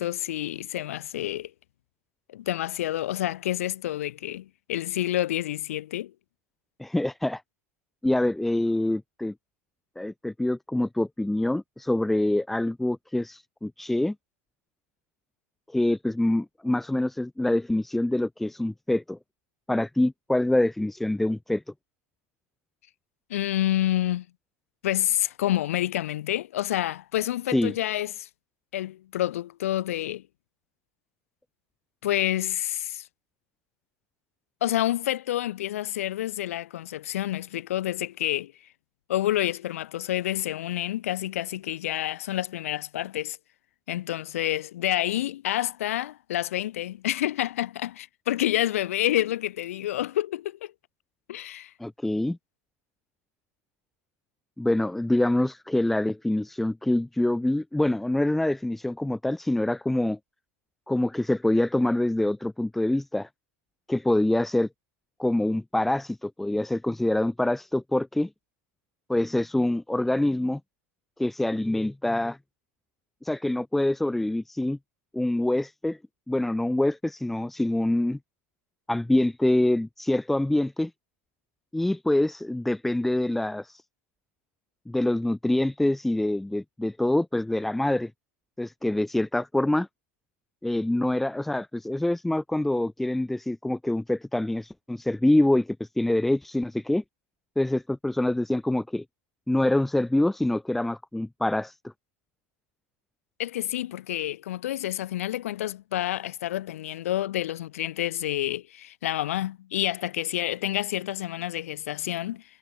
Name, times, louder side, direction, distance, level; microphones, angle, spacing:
voice 1, 0.0-1.5 2.3-6.1 23.3-24.3 24.8-28.3 28.7-30.2 32.0-33.1 34.6-38.5 39.1-43.4 43.9-50.7 51.3-51.7 103.4-112.4, left 13 dB, 80° left, 2.4 m, -28 dB
voice 2, 6.8-7.4 8.0-9.3 10.0-14.1 15.7-19.2 19.7-21.6 27.5-27.7 51.8-52.4 54.6-60.2 60.9-63.3 63.9-64.7 65.2-68.3 69.1-70.6 71.2-72.4 73.2-74.8 75.1-76.0 76.3-78.2 78.9-80.9 81.7-83.8 84.9-88.1 88.6-89.9 90.6-97.0 97.6-99.0 99.5-101.9, left 1 dB, 5° left, 0.8 m, -25 dB
supercardioid pair, 170°, 7 cm